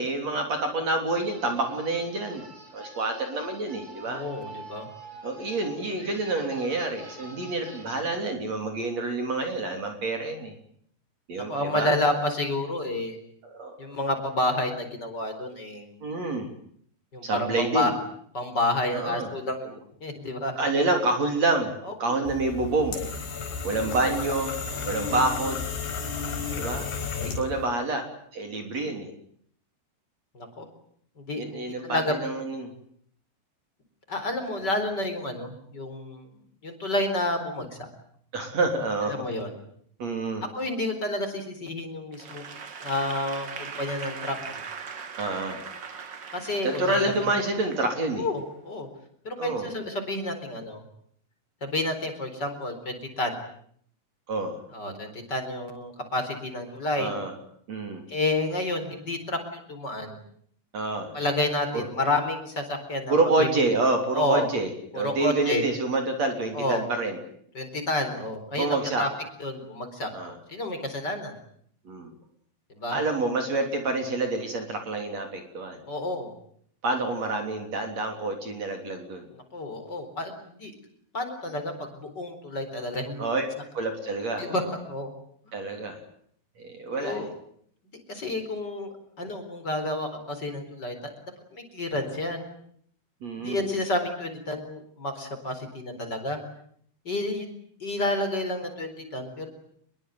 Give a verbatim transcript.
Eh, mga patapon na buhay niyan, tambak mo na yan dyan. Squatter naman yan eh, di ba? Oo, di ba? Okay, yun, yun, ganun ang nangyayari. So, hindi nila, bahala na, hindi man mag-enroll yung mga yan, wala naman pera yan eh. Ang malala pa siguro eh, yung mga pabahay na ginawa doon eh. Mm. Yung parang pangbahay ng aso lang, eh, di ba? Ano lang, kahon lang. Okay. Kahon na may bubong. Walang banyo, walang bakod. Di ba? Ikaw na bahala. Eh, libre yan eh. Nako. Hindi, yan, hindi ko nagabi. Ah, alam mo, lalo na yung ano, yung, yung tulay na bumagsak. Alam mo yun? Mm. Ako hindi ko talaga sisisihin yung mismo uh, kumpanya ng truck. Uh, Kasi... natural na dumaan siya dun, truck yun eh. Oo, oo. Pero kahit oh. sabihin natin ano, sabihin natin for example, twenty ton. Oo. Oh. Oh, twenty ton yung capacity ng tulay. Uh, mm. Eh ngayon, hindi truck yung dumaan. Uh, Palagay natin, maraming sasakyan. Puro kotse, oh, puro oh, kotse. Puro kotse. Hindi, suma total, twenty ton pa rin. twenty ton, oh. Ngayon ang traffic doon, bumagsak. Uh, Sino may kasalanan? Hmm. Diba? Alam mo, maswerte pa rin sila dahil isang truck lang inaapektuhan. Oo. Oh, oh. Paano kung maraming daan-daang kotse nalaglag doon? Ako, oo. Oh, oh. Pa di, paano talaga pag buong tulay talaga? Oo, oh, collapse talaga. Diba? Oo. Oh. Talaga. Eh, wala oh. eh. Kasi kung ano, kung gagawa ka kasi ng tulay, dapat may clearance yan. Hindi mm-hmm. yan sinasabing twenty ton max capacity na talaga. I ilalagay lang na twenty ton, pero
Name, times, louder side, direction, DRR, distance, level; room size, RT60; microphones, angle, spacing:
voice 1, 0.0-2.4 2.7-4.2 5.2-10.5 11.3-12.2 13.4-13.8 16.0-16.5 17.2-17.9 18.9-19.3 20.6-23.0 23.6-24.5 24.8-25.7 26.6-28.0 28.3-29.1 31.3-32.7 38.3-39.1 40.0-40.5 45.2-45.6 46.6-48.3 49.4-49.7 54.3-54.6 57.0-57.3 57.7-58.0 60.7-61.1 61.7-61.9 63.1-67.2 68.6-69.0 70.1-70.3 71.8-72.1 72.9-75.8 76.8-79.3 83.2-83.5 83.7-84.5 85.5-86.0 86.6-87.3 93.2-93.6, right 2 dB, 40° right, 4 dB, 4.2 m, -28 dB
sound 1, 1.1-8.0, right 2 dB, 20° right, 5.0 m, -46 dB
voice 2, 4.1-4.9 11.5-13.2 13.8-15.9 17.1-17.9 18.3-20.5 21.9-22.2 23.8-24.2 24.7-25.1 30.3-30.7 31.2-32.2 34.1-36.3 36.6-37.9 39.1-39.5 40.5-42.4 42.8-44.4 46.3-47.3 48.1-48.9 49.2-50.8 51.6-53.4 54.7-57.1 58.1-60.2 61.1-63.7 64.1-64.5 64.9-65.6 66.5-66.8 67.5-69.1 69.4-71.3 72.7-73.0 75.9-76.3 79.5-80.7 81.1-83.3 84.4-84.6 84.9-85.1 86.9-87.3 88.1-88.9 89.2-90.9 91.5-92.5 93.4-96.4 97.0-97.5 97.8-99.5, left 1 dB, 25° left, 6 dB, 4.4 m, -30 dB
sound 2, 22.3-27.6, left 5 dB, 65° left, 6.4 m, -33 dB
Applause / Crowd, 42.1-48.4, right 6 dB, 70° right, 1.1 m, -40 dB
25.5 x 22.0 x 9.4 m, 0.66 s
omnidirectional pair, 4.9 m